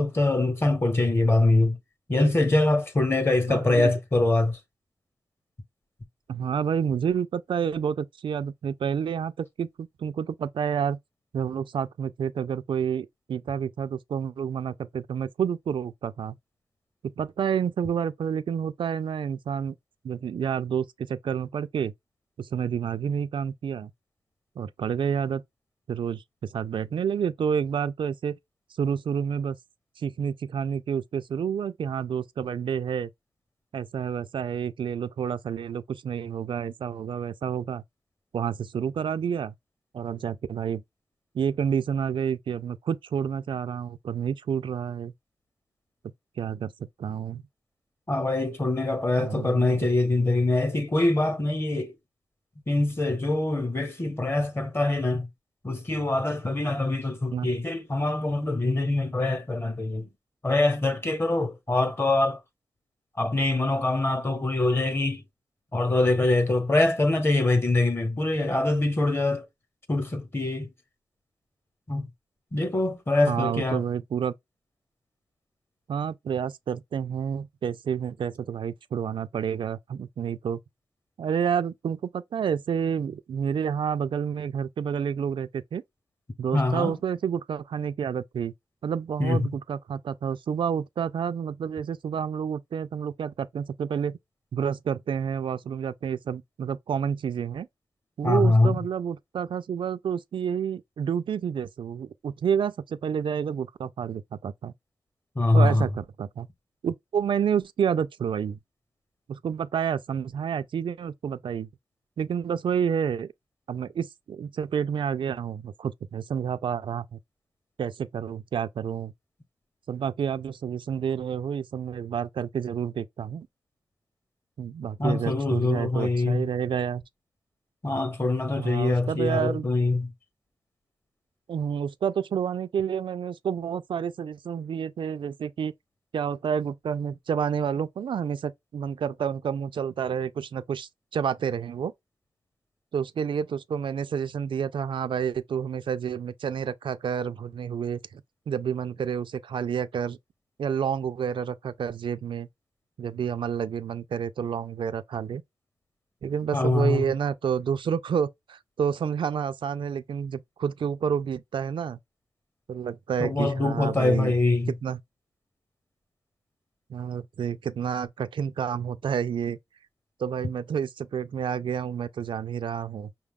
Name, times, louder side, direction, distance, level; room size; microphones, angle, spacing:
voice 1, 0.0-1.8 2.1-4.6 48.1-51.9 52.7-55.3 55.6-60.1 60.4-62.4 63.2-65.2 65.7-69.5 69.9-70.7 71.9-72.1 72.5-73.8 86.5-87.0 89.2-89.5 98.2-98.8 105.4-105.9 125.0-126.5 127.8-130.1 156.5-157.1 163.2-164.7, left 2 dB, 30° left, 0.9 m, -24 dB
voice 2, 3.5-3.9 6.3-11.0 11.3-16.3 17.2-19.8 20.0-21.9 22.4-23.9 24.6-25.4 25.9-28.4 28.8-29.6 30.0-33.1 33.7-37.8 38.3-39.5 39.9-40.8 41.3-45.1 46.4-47.4 49.2-49.9 57.3-57.5 73.3-74.3 75.9-80.6 81.2-85.8 86.4-88.5 88.8-94.2 94.5-97.7 98.2-104.7 105.5-106.5 106.8-108.6 109.3-111.7 112.2-113.3 113.7-117.2 117.8-119.1 119.9-123.5 124.6-127.0 128.6-129.7 131.5-135.7 136.1-141.9 142.9-150.2 150.6-152.5 153.0-155.4 156.2-162.0 162.7-164.3 164.8-165.0 166.9-169.6 170.2-173.1, right 7 dB, 80° right, 0.3 m, -29 dB
5.7 x 2.3 x 3.5 m
wide cardioid pair, 170°, 8 cm